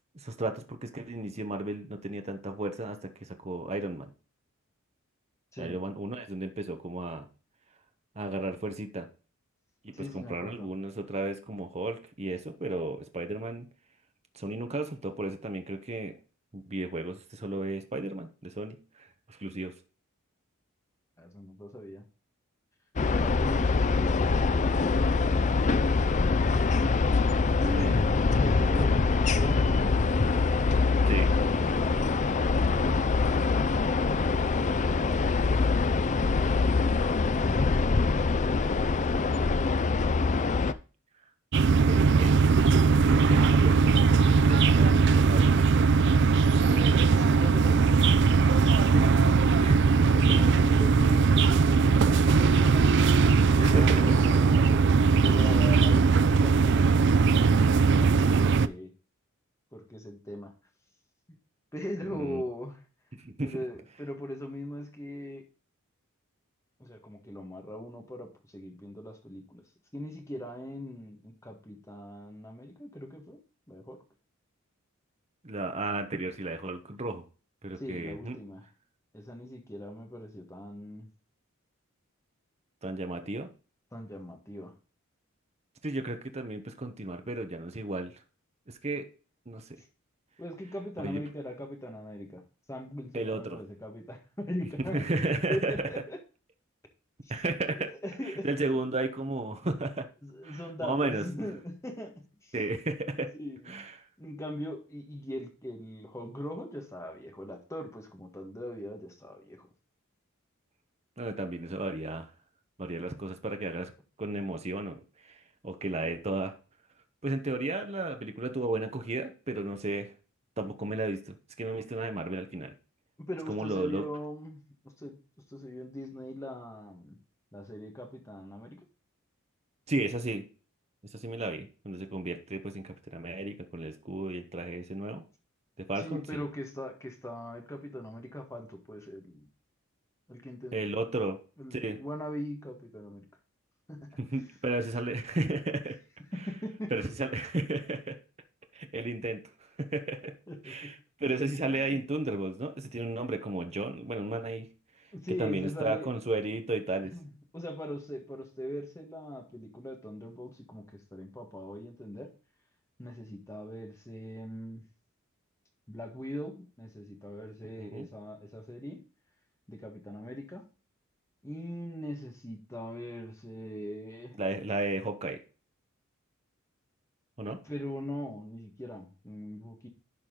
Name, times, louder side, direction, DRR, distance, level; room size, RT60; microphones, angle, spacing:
voice 1, 0.1-4.1 5.6-7.3 8.2-9.1 9.8-13.7 14.3-16.1 16.5-19.7 27.6-28.0 28.6-28.9 31.1-31.3 41.8-42.3 42.9-45.7 48.9-49.1 49.5-50.4 53.3-54.4 62.1-62.4 63.2-63.6 75.4-77.2 77.6-78.4 82.8-83.5 85.8-88.2 88.7-89.1 89.5-89.7 91.0-91.2 93.1-93.6 94.9-95.9 97.3-97.9 98.4-100.1 100.4-101.3 102.5-103.3 103.7-103.9 111.2-112.3 112.8-113.9 114.2-116.5 117.2-120.1 120.6-122.7 123.5-124.0 129.9-130.4 131.1-135.2 135.8-136.4 140.7-141.4 141.7-142.0 144.3-146.0 146.9-148.2 148.7-150.3 150.6-154.7 155.3-157.1 167.8-168.1 174.4-175.4 177.4-177.6, right 2 dB, 30° right, 6 dB, 1.0 m, -34 dB
voice 2, 9.9-10.7 21.2-22.0 27.8-30.0 46.7-48.2 50.2-53.2 53.5-57.0 57.5-58.9 59.7-60.5 61.3-61.4 61.7-62.8 63.4-65.4 66.8-69.6 69.9-73.4 73.7-74.0 77.8-78.6 79.1-81.1 83.9-84.7 89.8-89.9 90.4-92.4 92.7-95.1 95.5-96.2 97.2-97.3 97.8-98.7 100.2-102.5 103.4-103.7 104.2-109.7 123.2-124.6 125.0-125.2 125.5-127.2 127.5-128.8 136.0-139.5 140.3-141.2 141.6-143.3 143.9-144.2 146.3-146.9 150.5-150.9 151.5-152.0 155.1-156.1 157.1-162.3 163.0-164.8 165.9-169.0 169.7-170.6 171.4-174.4 177.6-179.9, equal, 15° left, 3 dB, 1.6 m, -41 dB
sound 1, 23.0-40.7, left 4 dB, 35° left, 0.4 m, -24 dB
sound 2, 41.5-58.7, right 4 dB, 55° right, 0.4 m, -20 dB
11.0 x 4.8 x 3.8 m, 0.36 s
head